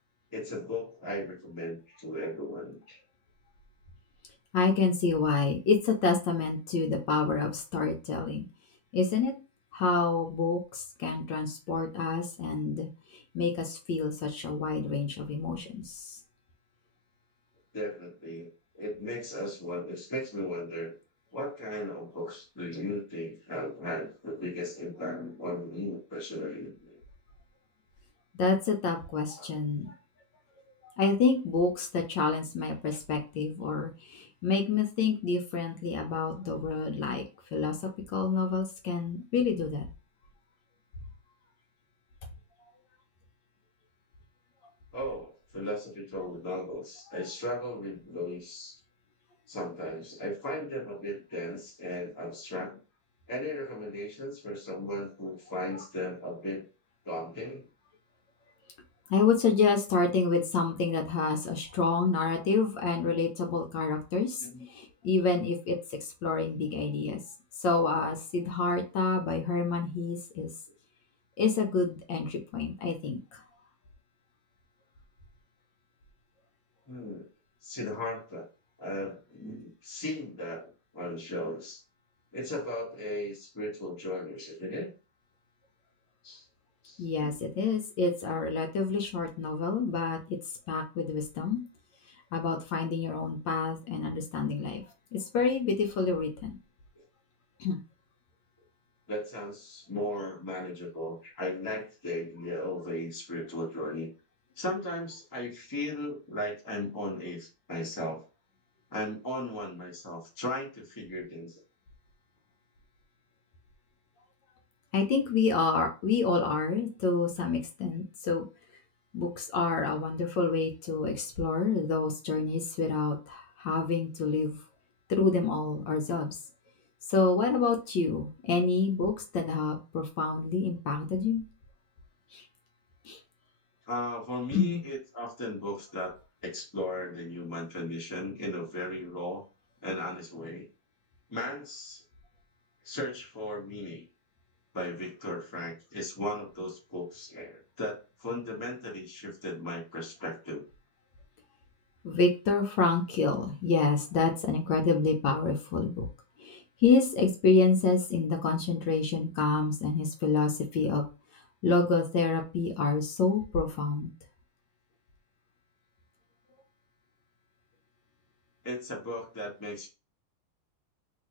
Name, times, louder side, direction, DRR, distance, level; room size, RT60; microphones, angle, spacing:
voice 1, 0.3-3.0 17.7-18.5 18.7-20.9 21.3-27.0 29.4-29.5 44.9-48.8 49.5-52.8 53.3-56.6 57.0-57.7 64.4-64.7 76.9-77.3 77.6-78.5 78.8-81.8 82.3-84.9 86.2-86.4 86.8-87.3 99.1-104.1 104.6-108.3 108.9-111.6 133.9-136.1 136.4-139.4 139.8-140.7 141.3-142.0 142.8-144.0 144.7-150.7 168.6-169.9, left 1 dB, 25° left, -2 dB, 0.4 m, -37 dB
voice 2, 4.5-8.5 8.9-9.3 9.7-12.9 13.3-16.2 28.4-29.9 31.0-37.2 37.5-37.7 38.1-39.8 59.1-64.4 64.7-65.8 66.2-67.2 67.6-70.5 71.4-73.2 87.0-90.2 90.7-91.6 92.3-94.8 95.1-96.6 97.6-97.8 114.9-118.4 119.1-124.6 125.1-126.3 127.1-131.4 132.3-132.4 133.1-133.2 134.5-134.8 152.0-156.0 156.4-161.0 161.6-164.1, left 4 dB, 75° left, 4 dB, 1.2 m, -28 dB
3.1 x 2.8 x 2.9 m, 0.31 s
omnidirectional pair, 2.3 m